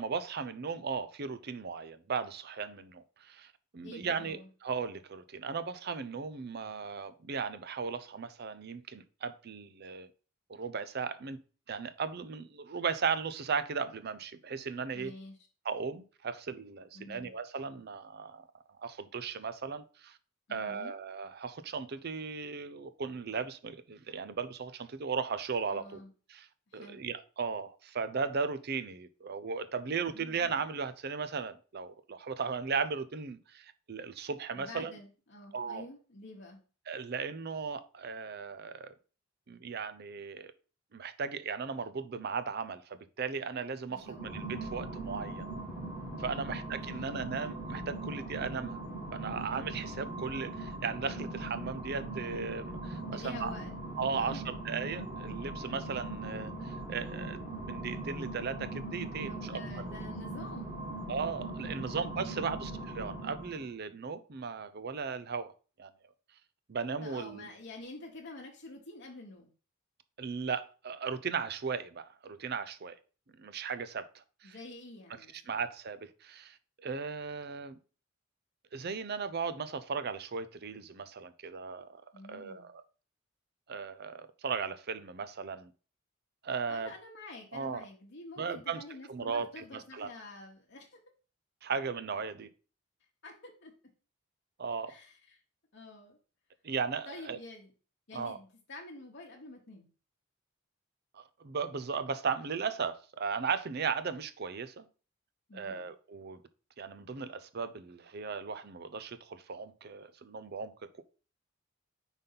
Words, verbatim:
أمّا باصحى من النوم آه، في روتين معيّن بعد الصحيان من النوم. م إيه يعني هو؟ هاقول لِك الروتين، أنا باصحى من النوم يعني باحاول أصحى مثلًا يمكن قبل ربع ساعة من يعني قبل من ربع ساعة لنُص ساعة كده قبل ما أمشي، بحيث إن أنا إيه، ماشي. هاقوم هاغسل سناني اهم. مثلًا، هاخد دُش مثلًا، آآ اهم. هاخد شنطتي وأكون لابس م يعني بالبس وآخد شنطتي وأروح على الشغل على طول. آه، آآ حلو. ي آه، فده ده روتيني. و طَب ليه روتين، ليه أنا اهم. عامل هتسأليني مثلًا لو لو حابة تعرفي أنا ليه عامل روتين ال الصبح بعد مثلًا؟ ال آه، آه. أيوه، ليه بقى؟ لإنه آآ م يعني محتاج يعني أنا مربوط بميعاد عمل، فبالتالي أنا لازم أخرج من البيت في وقت معيّن، فأنا محتاج إن أنا حلو. أنام، محتاج كل دقيقة أنامها، فأنا عامل حساب كل يعني دخلة الحمام ديّة م مثلًا وليها وقت. آه، عشر دقايق، اللبس مثلًا آآ من دقيقتين لتلاتة كده دقيقتين طب مش ده أكتر. ده نظام. آه، ل النظام بس بعد الصحيان، قبل ال النوم ما ولا الهوا، يعني بانام فآه، وال ما يعني أنت كده ما لكش روتين قبل النوم. لأ، روتين عشوائي بقى، روتين عشوائي، ما فيش حاجة ثابتة، زي إيه ما يعني فيش مثلًا؟ ميعاد ثابت. آآ، زي إن أنا باقعد مثلًا أتفرّج على شوية reels مثلًا كده، آآ إمم. آآ، أتفرّج على فيلم مثلًا، آه، لأ، آآ أنا معاك، أنا آه، معاك، دي ب ممكن تخلّي بامسك الناس في كلّها مراتي تفضل مثلًا، صاحية. حاجة من النوعية دي. آه، آه. يعني طيب أ يعني يعني آه. تستعمل الموبايل قبل ما تنام. ب بالض باستعم للأسف أنا عارف إن هي عادة مش كويسة، اهم. آآ وبت يعني من ضمن الأسباب اللي هي الواحد ما بيقدرش يدخل في عُمق في النوم بعُمق ك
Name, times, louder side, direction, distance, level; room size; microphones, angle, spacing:
voice 1, 0.0-10.1 10.5-11.4 11.7-15.1 15.6-18.4 18.8-20.2 20.5-26.0 26.3-26.5 26.7-34.9 35.5-35.9 36.9-39.0 39.5-40.5 40.9-45.5 46.2-48.8 49.1-53.5 54.0-59.6 61.1-65.5 65.8-65.9 66.7-67.5 70.2-73.0 73.4-74.5 75.3-77.8 78.7-82.0 82.3-82.8 83.7-85.7 86.4-86.9 87.5-87.8 88.4-88.8 89.1-90.1 91.6-92.5 94.6-94.9 96.6-97.4 98.1-98.4 101.1-104.9 105.5-106.4 106.8-110.7, right 5 dB, 55° right, 0.6 m, -37 dB
voice 2, 3.8-4.5 14.9-15.4 16.9-17.3 20.5-20.9 25.7-26.1 26.7-27.0 30.1-30.4 34.5-36.6 43.9-44.2 46.3-46.6 46.9-47.0 53.0-53.8 54.1-54.5 59.3-60.9 61.5-62.0 67.0-69.5 74.4-75.3 82.1-82.7 86.7-91.0 93.2-93.7 94.9-95.4 95.7-96.2 97.1-97.7 98.1-99.9 105.5-105.9, left 2 dB, 60° left, 1.1 m, -48 dB
sound 1, 44.0-63.7, right 2 dB, 20° right, 1.5 m, -40 dB
5.3 x 4.1 x 5.5 m
head